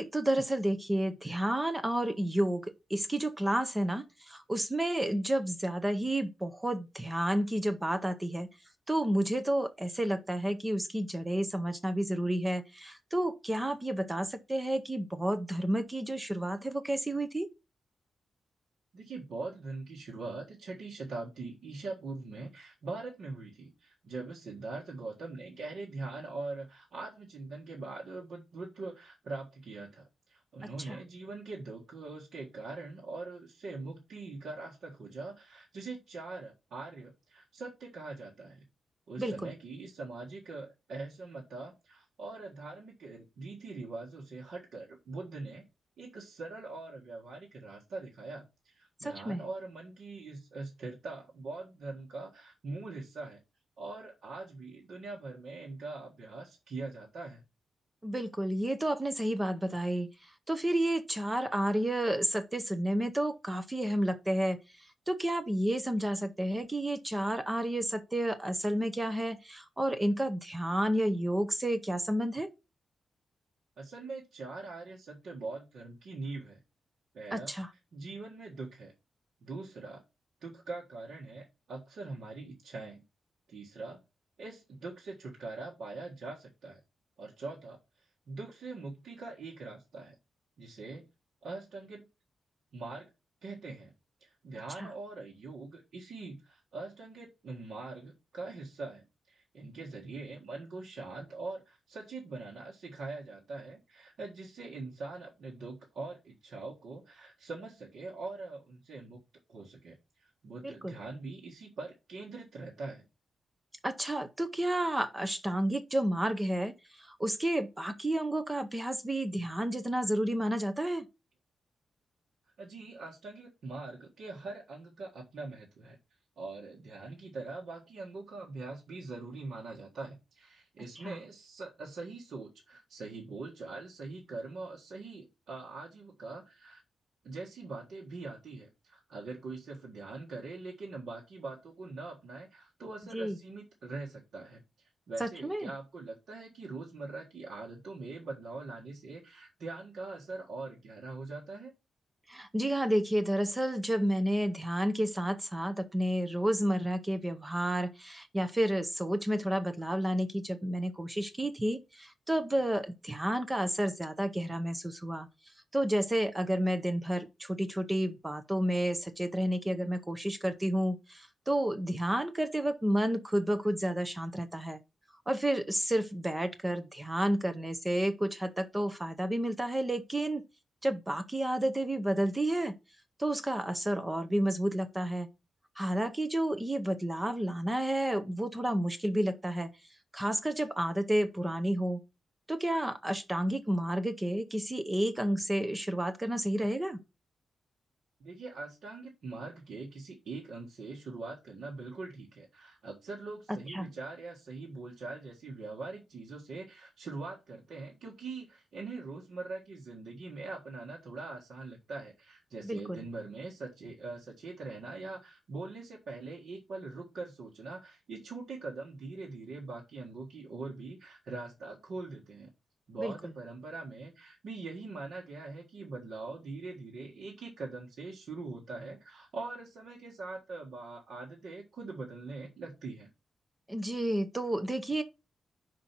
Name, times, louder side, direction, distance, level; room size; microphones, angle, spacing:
voice 1, 0.0-8.5 8.9-17.5 30.6-31.0 39.2-39.5 49.0-49.4 58.0-72.5 77.3-77.7 94.8-94.9 110.6-110.9 113.8-121.1 131.0-131.2 143.1-143.4 145.2-145.7 152.3-165.3 165.7-174.8 175.3-180.4 180.8-182.7 183.2-185.3 185.8-189.7 190.1-192.0 192.5-197.0 203.5-203.9 212.6-213.0 223.0-223.1 233.7-235.0, right 1 dB, 15° right, 0.6 m, -31 dB
voice 2, 18.9-38.6 39.1-45.6 46.0-53.4 53.8-57.4 73.8-76.6 77.1-77.5 77.9-78.9 79.4-80.0 80.4-83.0 83.5-84.0 84.4-86.8 87.2-87.8 88.3-90.1 90.6-91.0 91.4-92.0 92.7-93.1 93.4-93.9 94.2-109.2 109.5-113.0 122.6-126.0 126.4-136.8 137.2-151.7 198.2-222.5 222.9-233.1, right 3 dB, 70° right, 1.6 m, -43 dB
5.6 x 5.0 x 5.9 m
wide cardioid pair, 155°, 0 cm